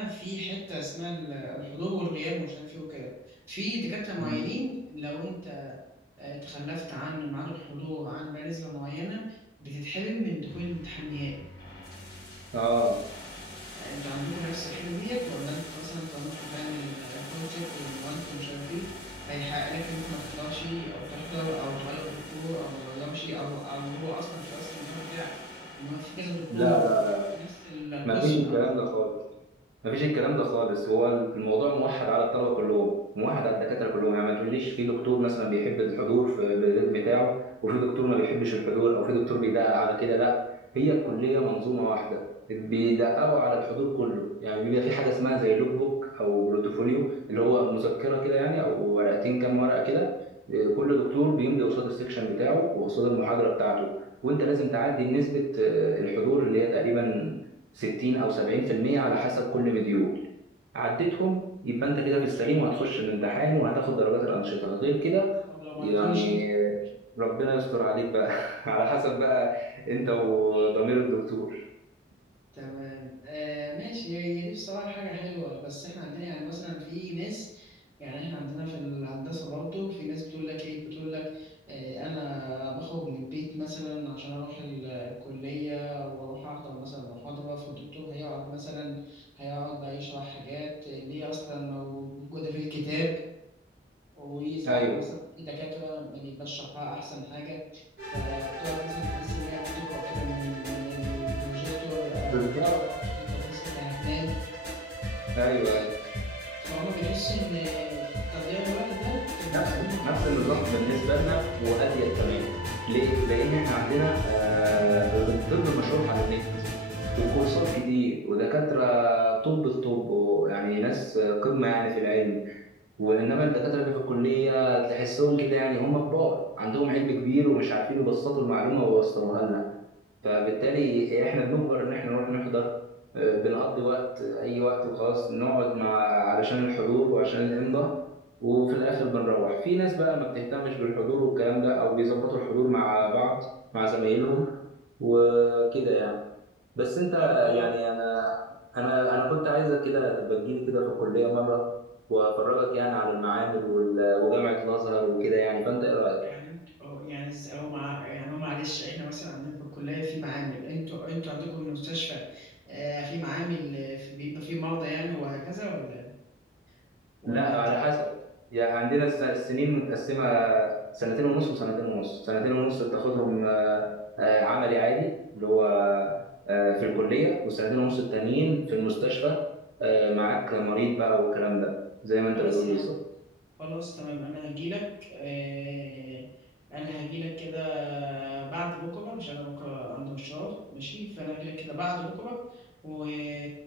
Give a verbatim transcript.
في حتّة اسمها ال الحضور والغياب ومش عارف إيه وكده، في دكاترة إمم. معيّنين لو أنت آآ تخلّفت عن ميعاد الحضور عن نسبة معيّنة، بتتحرم من دخول الامتحان نهائي. آه. أنتم عندكم نفس الحاجة ديّة والّا أنتم مثلًا طالما تعمل project وأنتم مش عارف إيه، هيحق لك إن أنت ما تحضرش أو تحضر أو تغيّر دكتور أو ما تغيّرش أو أو هو أصلًا مش هيأثّر في الامتحان بتاعك، إن هو في كذا لا، دكتور لا، لا، في نفس ما فيش القسم الكلام ده أو خالص. ما فيش الكلام ده خالص، هو الموضوع موحّد على الطلبة كلّهم، موحّد على الدكاترة كلّهم، يعني ما تقوليش في دكتور مثلًا بيحب الحضور في بالريت بتاعه، وفي دكتور ما بيحبش الحضور، أو في دكتور بيدقق على كده، لأ، هي الكلية منظومة واحدة، بيدققوا على الحضور كلّه، يعني بيبقى في حاجة اسمها زي log book أو portfolio اللي هو مذكرة كده يعني أو ورقتين كام ورقة كده، آآ كل دكتور بيمضي قصاد الsection بتاعه وقصاد المحاضرة بتاعته، وأنت لازم تعدّي نسبة الحضور اللي هي تقريبًا ستين أو سبعين في المية على حسب كل مديول. عديتهم يبقى انت كده في السليم وهتخش الامتحان وهتاخد درجات الانشطه، غير كده طب لو ما عدّيتش؟ يعني ربنا يستر عليك بقى على حسب بقى انت وضمير الدكتور. تمام. آآ ماشي، هي دي بصراحة حاجة حلوة، بس إحنا عندنا يعني مثلًا في ناس يعني إحنا عندنا في الهندسة برضه في ناس بتقول لك إيه، بتقول لك آآ أنا باخرج من البيت مثلًا عشان أروح ال الكلية وأروح أحضر مثلًا محاضرة، فالدكتور هيقعد مثلًا هيقعد بقى يشرح حاجات اللي هي أصلًا موجودة في الكتاب، وساعات ايوه. مثلًا في دكاترة ما بيبقاش شرحها أحسن حاجة، فبتقعد مثلًا تحس إن هي بتقرأ كده من من الprojector أو بالظبط. بتقرا عشان أنت تحس إنها هتنام. ايوه، ايوه. فهُم بيحسّوا إن تضييع الوقت ده نفس بالنسبة لهم نفس النظام بالنسبه لنا وازيد كمان. ليه؟ لان احنا عندنا آه، الطب مشروح على النت وكورسات كتير ودكاتره طب الطب يعني ناس قمه يعني في العلم، وانما الدكاتره اللي في الكليه تحسهم كده يعني هم كبار عندهم علم كبير ومش عارفين يبسطوا المعلومه ويوصلوها لنا، فبالتالي احنا بنجبر ان احنا نروح نحضر، آه، بنقضي وقت اي وقت وخلاص نقعد مع علشان الحضور وعشان الامضاء، وفي الاخر بنروح. في ناس بقى ما بتهتمش بالحضور والكلام ده او بيظبطوا الحضور مع بعض مع زمايلهم وكده يعني. بس انت آه. يعني انا انا انا كنت عايزك كده تبقى تجيلي كده في الكليه مره وافرجك يعني على المعامل وال- وجامعه الازهر وكده يعني، فانت ايه رايك؟ يعني أنتم آه، يعني إز هو مع يعني هو معلش إحنا مثلًا عندنا في الكلية في معامل، أنتم أنتم عندكم في المستشفى آآ في معامل آه، ف بيبقى في مرضى يعني وهكذا والّا والّا لا أنت على حسب، يعني عندنا الس- السنين متقسمة سنتين ونص وسنتين ونص. سنتين ونص بتاخدهم آه، آه، عملي عادي اللي هو آه، في الكلية، والسنتين ونص التانيين في المستشفى، آه، معاك مريض بقى والكلام ده زي ما انت خلاص بتقول يا عم؟ بالظبط. خلاص تمام، أنا هاجي لك آآ أنا هاجي لك كده بعد بُكرة عشان أنا بُكرة عندي مشوار ماشي، فأنا هاجي لك كده بعد بُكرة و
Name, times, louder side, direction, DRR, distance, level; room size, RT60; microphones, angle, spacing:
voice 1, 0.0-5.8 6.2-11.3 13.7-18.9 19.2-25.3 25.8-27.1 27.3-28.6 65.5-66.3 72.5-93.1 94.1-95.1 95.4-97.8 98.1-104.4 105.6-105.8 106.6-108.1 108.3-111.4 147.2-147.7 156.2-166.1 167.2-167.6 182.3-182.9 183.6-186.2 186.7-193.5, equal, 15° right, -8 dB, 1.0 m, -36 dB
sound 1, 10.5-27.8, left 1 dB, 20° left, 0.9 m, -43 dB
voice 2, 12.5-13.0 26.5-27.3 28.0-29.2 29.8-40.4 40.7-42.2 42.5-50.1 50.5-53.9 54.2-57.4 57.8-60.2 60.7-65.4 65.8-66.8 67.2-71.6 94.7-95.0 102.3-102.8 105.4-105.9 109.5-112.5 112.9-116.4 117.2-122.6 123.0-129.6 130.2-132.7 133.1-137.9 138.4-143.5 143.7-144.6 145.0-146.2 146.8-148.4 148.7-151.7 152.1-156.2 167.3-168.1 168.5-179.4 179.8-181.7 182.0-182.9, right 2 dB, 85° right, 2 dB, 0.4 m, -26 dB
sound 2, 98.0-117.7, equal, 50° right, 1.4 m, -33 dB
3.2 x 2.3 x 3.0 m, 0.86 s
head